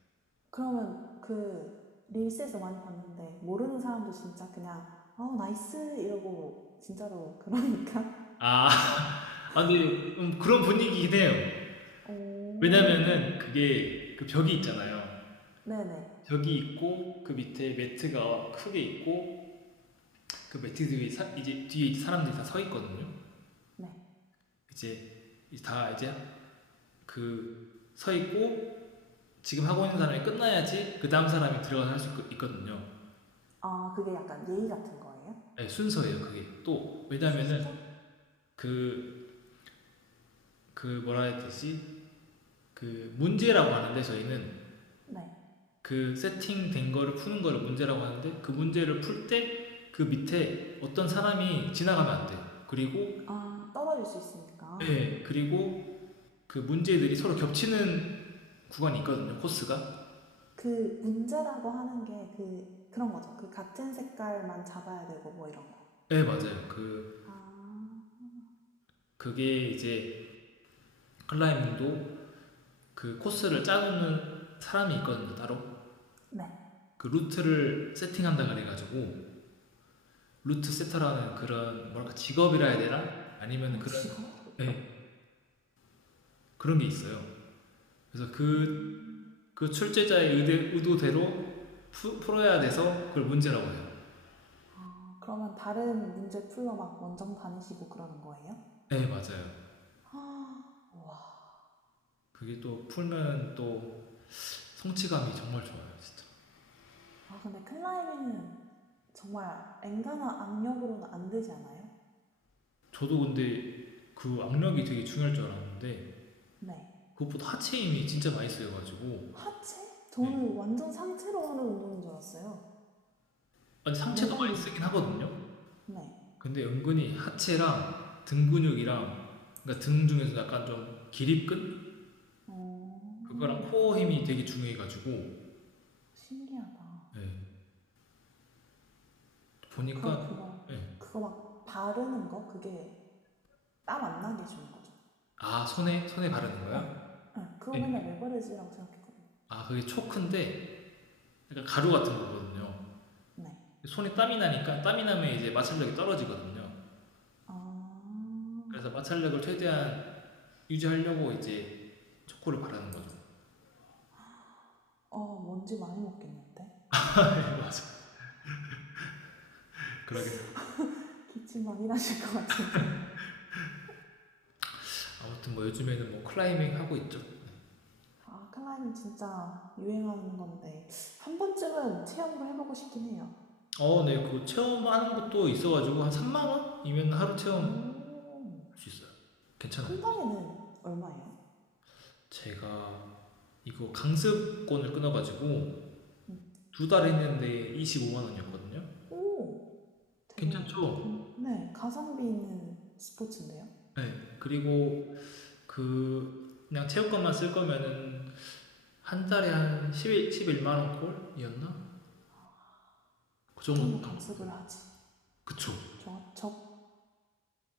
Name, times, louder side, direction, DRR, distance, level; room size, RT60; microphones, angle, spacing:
voice 1, 0.5-1.7 2.1-4.8 5.2-6.5 6.9-8.1 9.5-9.6 12.0-13.4 15.7-16.1 23.8-23.9 33.6-35.4 37.4-37.8 45.1-45.3 53.3-55.0 60.6-62.6 62.9-65.8 67.2-68.4 76.3-76.5 82.0-82.1 83.7-84.8 88.5-89.3 94.7-98.6 100.1-101.6 107.3-108.5 109.1-111.9 116.6-116.8 119.3-122.6 124.1-125.0 125.9-126.1 132.5-133.9 136.2-137.0 139.9-140.6 141.0-141.3 141.7-142.9 143.9-144.9 146.7-146.9 147.3-148.9 149.2-149.3 153.4-153.6 157.5-158.8 164.1-164.7 165.1-166.7 167.9-168.3 170.1-172.9 178.2-183.3 187.6-188.7 189.8-190.6 190.8-191.3 196.3-196.4 199.1-199.6 200.3-200.7 201.0-203.7 212.3-212.8 213.7-214.9 215.6-216.5, right 1 dB, 15° right, 4 dB, 0.4 m, -38 dB
voice 2, 8.4-11.5 12.6-13.9 14.2-15.1 16.3-19.2 20.3-23.1 24.8-25.0 25.5-26.2 27.1-27.5 28.0-28.6 29.4-32.8 35.6-36.8 37.1-37.7 38.6-39.0 40.8-41.8 42.8-44.5 45.8-49.5 49.9-50.5 50.8-53.1 54.8-55.7 56.5-58.1 58.7-59.8 66.1-67.0 69.2-70.1 71.3-72.0 73.0-74.2 74.6-75.6 77.0-79.1 80.4-83.1 83.4-84.0 84.6-84.8 86.6-87.3 88.1-88.8 89.6-91.4 91.9-93.9 98.9-99.5 102.4-103.9 104.3-106.1 112.9-113.6 114.2-116.0 117.2-119.3 120.2-120.3 123.9-125.3 126.4-127.9 128.3-129.1 129.6-131.6 133.3-135.3 137.1-137.3 139.7-140.2 140.7-140.8 145.4-146.9 147.7-147.8 149.5-150.5 151.5-152.8 153.8-156.7 158.7-160.0 160.7-161.7 162.3-163.1 166.9-167.8 168.2-169.1 169.7-170.3 172.5-172.9 173.2-173.7 174.7-177.2 183.7-187.7 188.8-189.1 189.6-189.9 192.0-193.0 193.7-195.7 196.7-198.8 200.4-201.0 204.0-206.3 206.7-208.6 209.0-211.8 213.6-213.9 215.5-215.8, left 3 dB, 70° left, 6 dB, 0.5 m, -30 dB
7.2 x 4.3 x 4.1 m, 1.5 s
head